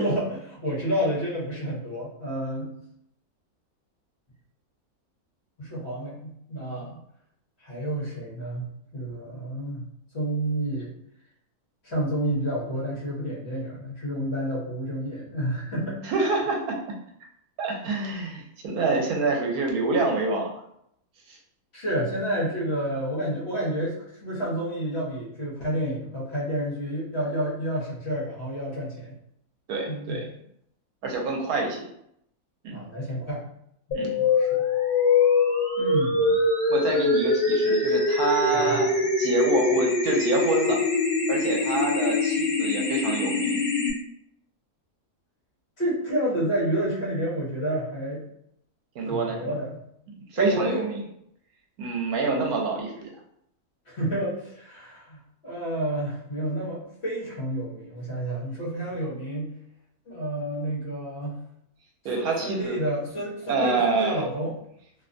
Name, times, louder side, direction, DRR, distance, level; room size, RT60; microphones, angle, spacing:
voice 1, 0.0-2.7 5.6-7.0 7.6-9.8 10.1-10.9 11.8-16.0 21.7-29.1 29.9-30.2 32.7-33.4 33.9-34.6 35.8-36.3 38.5-38.8 45.8-48.2 49.1-49.7 50.3-50.9 53.9-55.2 55.4-59.5 60.1-61.4 62.1-64.5, right 1 dB, 50° left, -7 dB, 1.1 m, -29 dB
voice 2, 16.0-16.8 17.6-20.5 21.3-21.4 29.7-30.2 31.0-31.8 32.6-32.7 33.9-34.2 36.7-38.9 39.2-40.8 41.3-43.6 49.0-49.5 50.3-51.0 51.8-53.1 62.0-62.8 63.5-64.3, right 3 dB, 80° right, 0 dB, 1.1 m, -27 dB
sound 1, 33.9-43.9, left 3 dB, 75° left, 0.5 m, -23 dB
2.7 x 2.1 x 2.5 m, 0.74 s
omnidirectional pair, 1.6 m